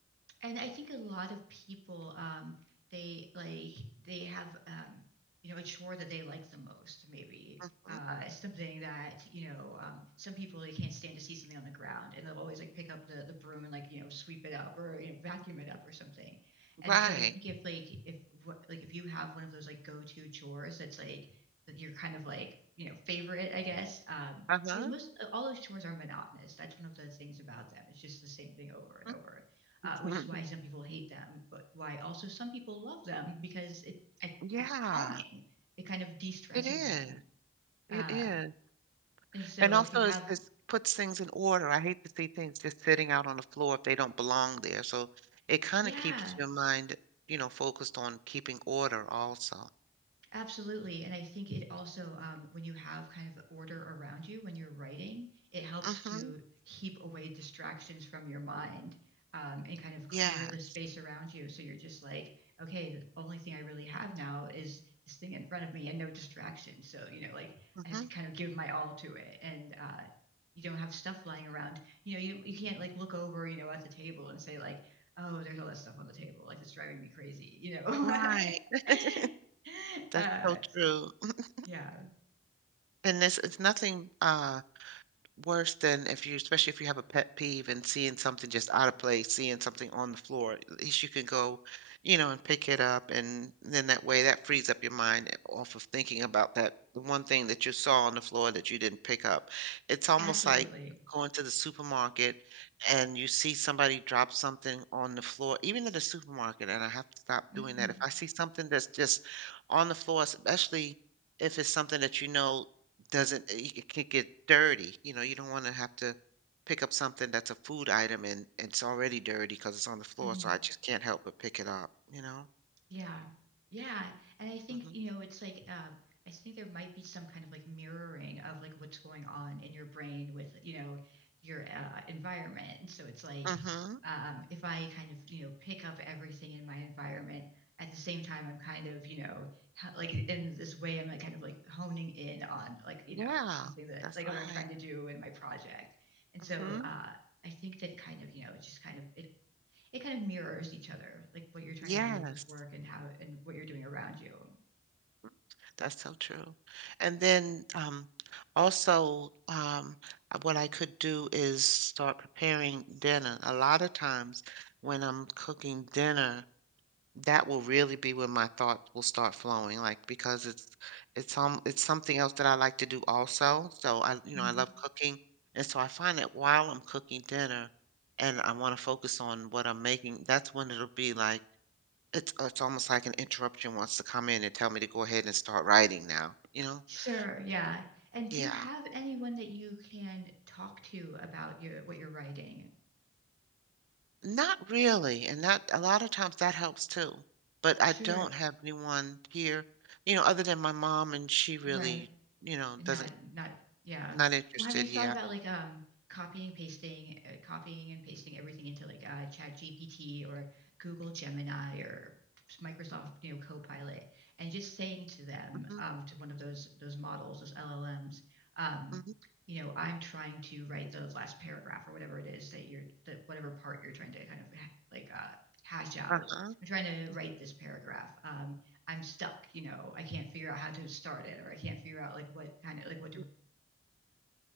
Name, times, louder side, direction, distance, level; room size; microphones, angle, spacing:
voice 1, 0.4-2.5 2.9-5.0 5.4-7.6 7.9-21.2 21.7-22.5 22.8-24.4 24.7-29.4 29.8-33.9 34.2-34.3 34.8-35.4 35.8-37.2 37.9-38.4 39.3-40.3 45.8-46.4 50.3-55.3 55.5-59.0 59.3-62.3 62.6-70.1 70.6-78.5 78.8-79.2 79.6-80.6 81.6-82.1 100.2-100.9 107.5-108.0 120.2-120.5 122.9-123.3 123.7-126.0 126.3-133.5 134.0-137.4 137.8-139.5 139.7-147.2 147.4-149.3 149.7-154.6 174.3-174.6 186.9-192.7 197.9-198.2 201.6-202.1 202.8-203.6 203.8-204.2 204.6-205.8 206.1-212.1 212.5-219.0 219.5-225.4 225.6-226.3 226.6-228.6 228.9-233.2, right 2 dB, 70° right, 1.2 m, -43 dB
voice 2, 7.6-8.0 16.9-17.3 24.5-24.9 29.1-29.2 30.0-30.3 34.4-35.1 36.5-37.2 37.9-38.5 39.6-40.4 40.7-45.1 45.5-47.0 47.3-49.7 55.8-56.3 60.1-60.5 67.8-68.1 78.0-79.3 80.1-81.7 83.0-85.0 85.4-100.7 101.1-107.0 107.3-110.9 111.4-112.6 113.1-116.1 116.7-122.5 124.8-124.9 133.4-134.0 143.2-143.7 144.0-144.6 146.6-146.9 151.8-152.4 155.8-158.1 158.3-166.4 167.2-170.5 170.8-175.2 175.5-177.7 178.2-181.4 182.1-187.1 188.3-188.7 194.2-197.2 197.6-199.6 200.1-202.1 202.4-203.1 204.1-205.1 215.7-215.8 218.9-219.0 226.1-226.5 233.2-233.3, right 9 dB, 90° right, 0.3 m, -32 dB
8.7 x 8.4 x 6.2 m
head